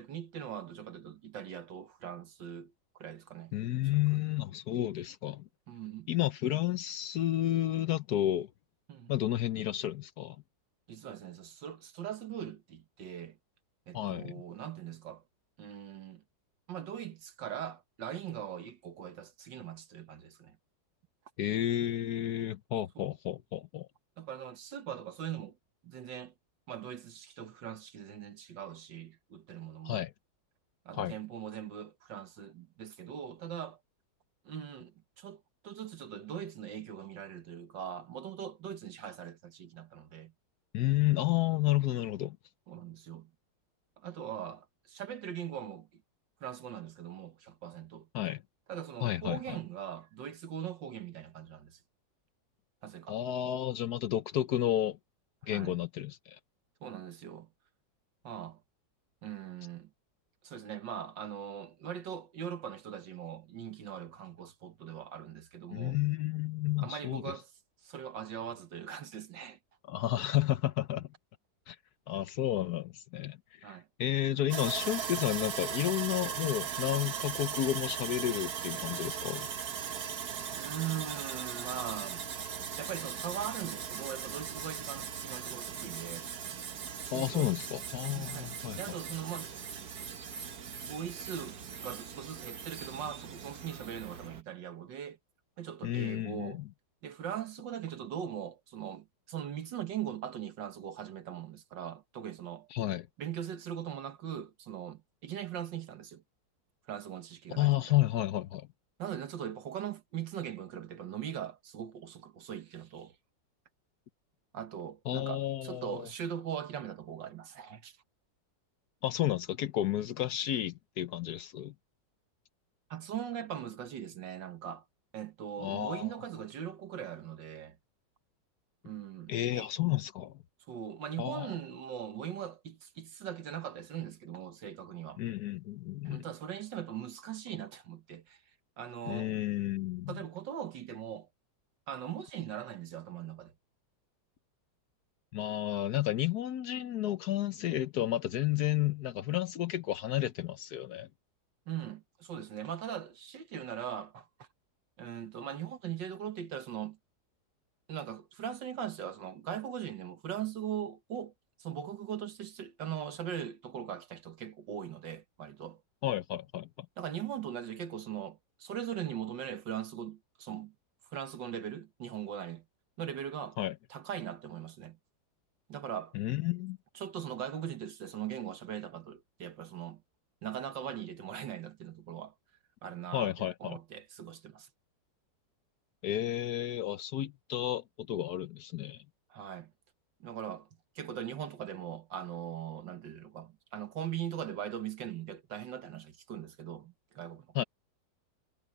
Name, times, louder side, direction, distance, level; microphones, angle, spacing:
voice 1, 0.0-3.5 4.1-4.2 5.7-6.1 8.9-9.1 10.9-13.4 13.9-15.2 15.6-16.2 16.7-20.6 23.0-23.1 24.2-25.6 25.8-26.3 26.7-30.0 30.9-33.8 34.5-40.3 42.7-43.3 44.0-46.0 46.4-48.1 48.7-51.8 52.8-53.2 55.4-55.8 56.8-57.5 58.2-58.6 59.2-59.9 60.4-66.0 66.8-67.5 67.8-69.6 73.6-73.9 80.6-82.3 82.8-86.3 87.1-87.6 88.1-89.5 90.8-95.2 95.6-96.6 97.0-102.7 103.2-106.2 106.9-108.0 109.0-113.2 114.5-118.0 122.9-124.8 125.1-127.8 128.8-129.7 130.7-135.2 136.0-138.4 138.8-139.3 140.1-141.3 141.9-143.5 151.7-154.5 155.0-157.0 157.9-161.3 161.6-165.8 167.0-170.8 171.1-172.7 173.0-173.6 173.9-175.0 175.7-176.1 176.9-180.0 180.4-182.3 182.8-184.7 189.3-189.7 190.2-190.7 191.0-197.6, right 9 dB, 75° right, 1.9 m, -41 dB
voice 2, 3.5-5.5 6.1-8.5 9.1-10.4 13.9-14.4 21.4-23.9 29.8-30.1 30.9-31.1 40.7-42.4 48.1-48.4 49.0-49.4 53.1-55.0 55.5-56.4 65.7-67.3 69.9-71.1 71.7-71.8 72.1-73.4 73.6-79.5 87.1-88.8 95.8-96.7 102.7-103.1 107.5-108.7 115.1-116.1 119.0-121.7 125.6-126.1 129.3-130.3 131.2-131.5 135.2-136.2 139.1-140.1 145.3-151.1 166.0-166.7 173.6-173.7 176.1-176.8 183.1-183.8 186.0-189.0 197.5-197.6, left 13 dB, 65° left, 1.1 m, -31 dB
Sawing, 74.5-94.4, right 7 dB, 60° right, 1.8 m, -39 dB
omnidirectional pair, 2.0 m